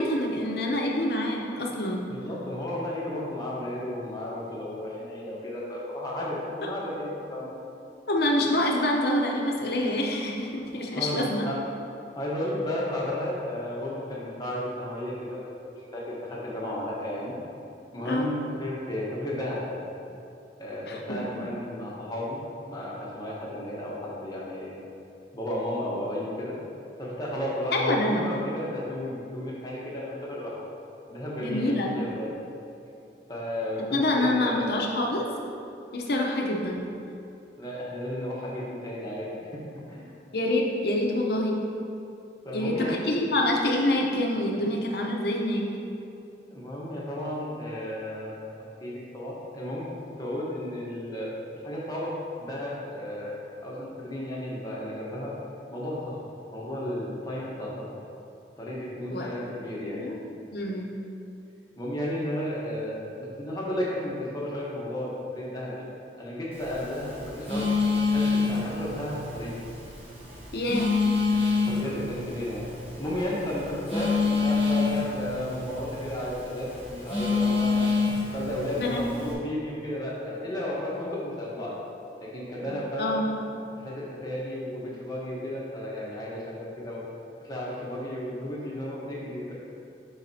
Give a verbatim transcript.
إن أنا ابني معاه أصلًا. بالضبط، ما هو والله هييجي برضه معاه ولاده ومعاه برضه حنيّة وكده، فالصراحة حاجة تكون قاعدة ليه فاهمة؟ طب ما مش ناقص بقى نزوّد عليه مسؤولية ما لهاش آه، لازمة. أ عايز أقول لِك بقى بعدها آآ برضه كان بعد الثانوية كده مش فاكر دخلت الجامعة والّا لأ يعني، المهم آه. جِبت جِبت دهب، آآ خدتها كمان مع صحابي، ما كانش معايا حد من العيلة أو حد يعني بابا وماما أو قرايب وكده، فقُلت خلاص اللي هو طالما حلوة هاسافر دهب. بقى وكده هاسيب زوجي في حالي كده ونسافر لوحدي، دهب جميلة جميلة. جدًا برضه. تصدق فكنت إن أنا ما رُحتهاش خالص؟ نفسي أروحها جدًا. لأ إحنا لازم نروحها جدًا تاني عادي. يا ريت، يا ريت والله. يا ريت، طب فالمهم احكِ لي كده عملت إيه هناك كان والدنيا كانت عاملة إزاي هناك؟ المهم هي طبعًا آآ هاحكي لِك طبعًا، المهم كنت باقول إن ال الحاجة الصعبة في دهب آآ أو سانت كاترين يعني اللي اللي جنبها، موضوع السفر، موضوع الtime بتاع السفر، الطريق بيكون وقت. فعلًا كبير يعني. إمم. المهم يعني إن أنا آآ بس الحمد لله كانت متيسّرة شوية في موضوع سفرية دهب يعني، أنا جيت بقى قبلها سافرت شرم، كانت كانت أسوأ سنة في الطريق. ياه! فبجد كانت كبيرة يعني. المهم يعني فلمّا سافرتها كنت قاعد بقى هناك مغمضات كده على الشلالات ومش عارف اللي هو خدنا أولادي بقى فاهم. وكلّه بيجري وكده لأ، إلا لو رُحنا فندق وسألوا بعض، لكن كدهب بقى آه. حتة سفاري وbeach buggy وكده، فلأ يعني عادي أشغّل كده وأطلعي على beach buggy ودوسي فاهمة وبنجري وكده.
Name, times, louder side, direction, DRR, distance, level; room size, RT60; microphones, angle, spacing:
voice 1, 0.0-2.1 8.1-11.5 18.0-18.3 20.9-21.0 21.3-21.5 27.7-28.2 31.4-32.0 33.9-35.3 35.9-36.8 40.3-41.6 42.5-45.7 59.1-59.3 59.9-60.2 60.5-60.9 70.5-71.0 78.8-79.3 82.6-83.3, left 1 dB, 60° left, 0 dB, 0.8 m, -26 dB
voice 2, 2.1-7.5 11.0-11.6 12.1-15.4 15.8-17.3 17.9-19.8 20.6-22.4 22.7-24.8 25.3-26.6 27.0-30.6 31.1-32.4 33.3-34.7 37.6-40.1 42.4-43.3 46.5-51.3 51.6-55.4 55.7-56.2 56.5-57.9 58.6-60.0 61.8-65.9 66.2-67.7 68.1-69.5 71.7-72.7 73.0-77.9 78.3-81.7 82.2-83.2 83.7-87.1 87.4-89.5, left 1 dB, 20° left, -5 dB, 1.0 m, -33 dB
Telephone, 66.5-79.3, left 4 dB, 35° right, 1.2 m, -28 dB
9.9 x 4.0 x 2.8 m, 2.7 s
head